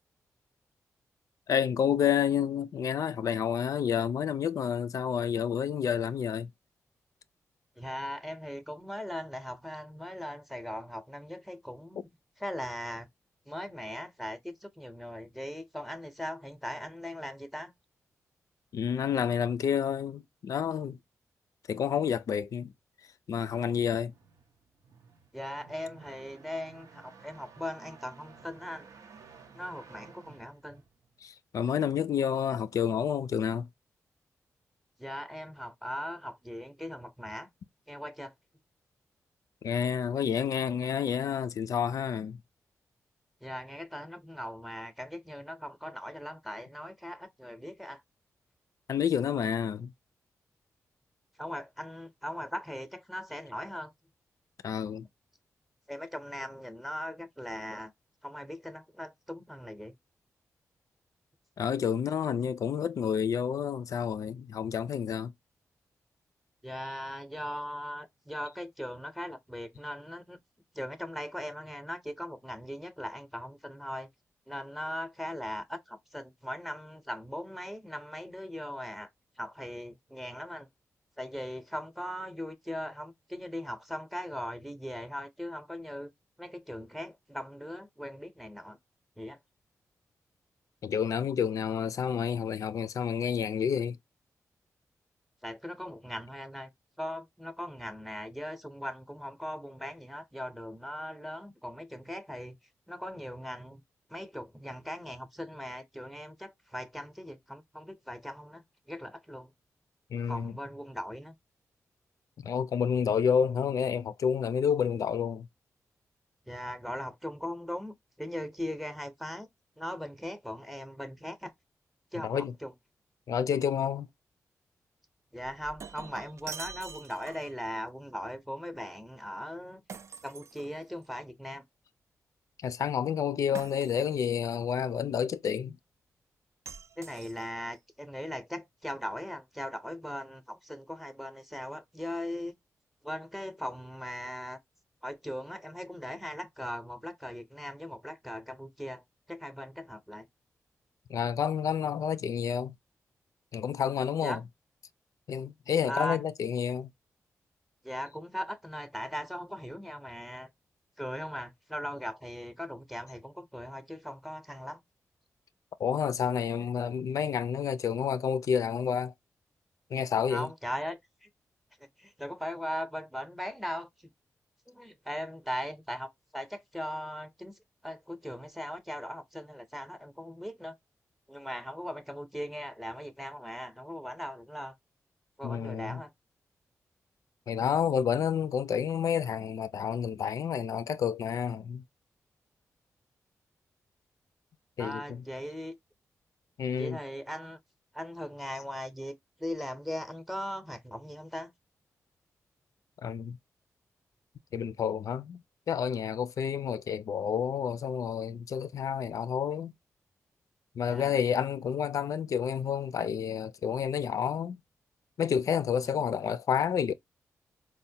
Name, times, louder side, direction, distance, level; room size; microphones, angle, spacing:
voice 1, 1.5-6.5 18.7-21.0 21.7-22.7 23.3-24.1 31.2-33.7 39.6-42.4 48.9-49.9 54.6-55.1 61.6-65.3 90.8-94.0 110.1-110.5 112.4-115.5 122.2-122.5 123.3-124.1 132.6-135.8 151.1-152.7 153.5-154.4 155.3-156.9 165.8-169.1 169.9-170.5 185.4-186.0 187.5-191.8 194.8-195.2 196.6-197.0 203.0-203.4 204.5-205.4 205.7-209.7 210.8-214.6 215.2-216.9, left 8 dB, 70° left, 0.3 m, -29 dB
voice 2, 7.8-13.1 13.5-17.7 25.3-28.9 29.5-30.8 35.0-37.5 37.9-38.3 43.4-48.0 51.4-53.9 55.9-57.9 58.2-59.9 66.6-70.4 70.7-74.1 74.5-79.1 79.4-80.7 81.2-86.1 86.4-88.8 89.2-89.4 95.4-96.7 97.0-102.6 102.9-103.8 104.1-109.5 110.3-111.4 113.1-113.2 116.5-119.5 119.8-121.5 122.1-122.7 125.3-129.8 130.2-131.6 137.0-142.5 143.0-144.6 145.0-150.3 154.2-154.4 155.9-156.2 157.8-160.5 161.0-164.8 166.6-166.7 170.3-171.3 171.8-174.1 174.7-180.8 181.3-184.8 185.4-186.1 194.8-195.8 196.8-197.6 197.9-201.5 210.9-211.2 215.8-216.0, equal, ahead, 0.7 m, -39 dB
sound 1, 23.7-31.3, right 5 dB, 80° right, 0.7 m, -55 dB
Shatter, 125.4-127.6 129.9-131.2 133.5-134.3 136.7-137.8, right 6 dB, 55° right, 0.3 m, -45 dB
4.2 x 2.1 x 2.6 m
cardioid pair, 75°, 6 cm